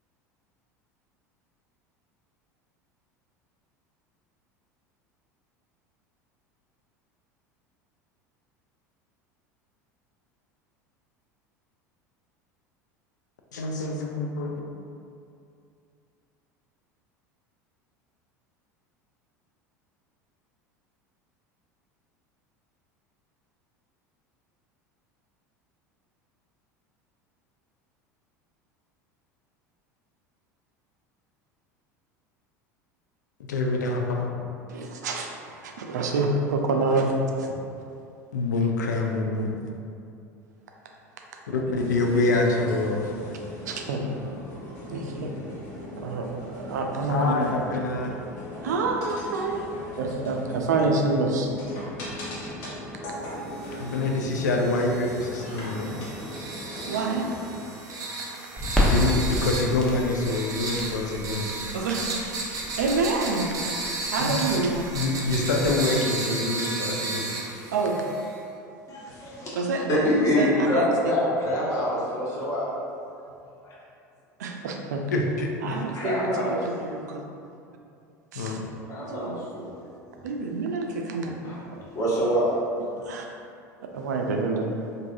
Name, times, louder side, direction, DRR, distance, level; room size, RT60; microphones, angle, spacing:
voice 1, 13.5-14.6 33.5-34.3 38.3-39.6 41.5-43.1 47.1-48.1 51.8-52.3 53.8-56.0 58.9-61.5 64.2-64.4 64.9-67.3 75.1-75.8 78.3-78.6, left 2 dB, 80° left, 1 dB, 0.4 m, -26 dB
voice 2, 34.7-37.1 37.4-37.5 43.6-44.0 44.9-45.3 46.0-47.5 48.6-49.6 50.0-51.5 56.8-57.3 61.7-63.5 64.1-64.9 67.7-68.0 69.6-70.0 70.4-70.9 74.4-75.0 75.6-77.2 78.3-78.6 79.0-79.4 80.2-81.4 83.1-83.2 83.9-84.7, right 3 dB, 75° right, 2 dB, 0.4 m, -27 dB
sound 1, 41.8-57.6, left 1 dB, 60° left, 0.9 m, -39 dB
sound 2, 53.5-68.4, right 2 dB, 40° right, 0.6 m, -34 dB
Crackle, 58.6-65.9, left 1 dB, 5° left, 0.7 m, -31 dB
voice 3, 68.9-72.7 73.6-73.7 75.9-76.6 78.9-79.6 80.1-80.2 81.4-81.6 81.9-82.5, equal, 35° left, -8 dB, 1.1 m, -25 dB
3.2 x 2.5 x 2.5 m, 2.5 s
hypercardioid pair, 75°, 9 cm